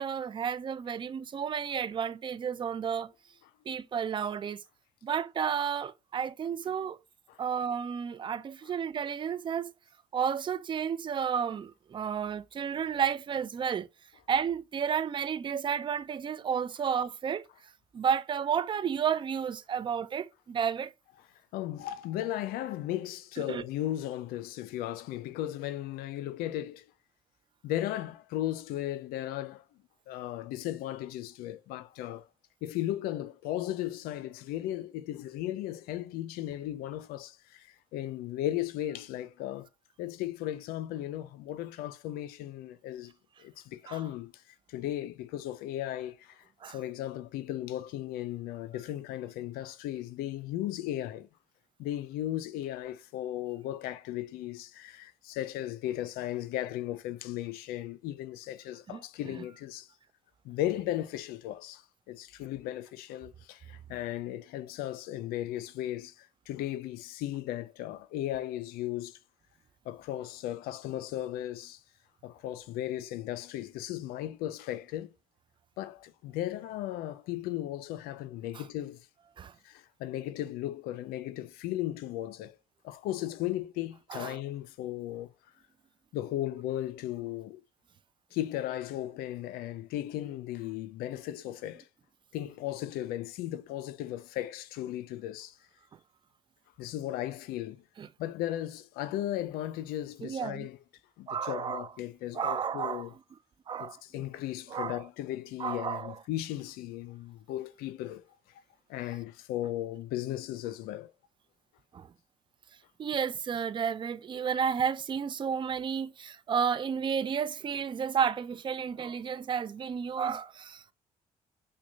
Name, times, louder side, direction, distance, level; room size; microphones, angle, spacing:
voice 1, 0.0-3.1 3.7-4.6 5.0-7.0 7.4-9.7 10.1-13.9 14.3-17.4 17.9-20.9 23.5-23.6 43.9-44.0 46.6-46.8 58.9-59.0 78.5-78.6 79.4-79.5 84.1-84.4 98.0-98.1 100.2-100.7 101.3-101.9 102.3-103.1 103.7-104.0 104.7-105.0 105.6-106.1 111.9-112.1 113.0-120.9, right 7 dB, 30° right, 0.4 m, -32 dB
voice 2, 21.5-26.9 27.6-29.6 30.1-32.3 32.6-39.7 40.0-43.1 43.4-51.3 51.8-59.9 60.4-69.2 69.9-71.8 72.2-75.1 75.8-79.1 79.6-82.6 82.8-85.3 86.1-87.6 88.3-91.9 92.3-95.6 96.8-97.8 98.2-100.8 101.2-103.1 103.8-108.2 108.9-111.1, left 13 dB, 80° left, 0.4 m, -36 dB
6.0 x 2.2 x 2.6 m
supercardioid pair, 70°, 15 cm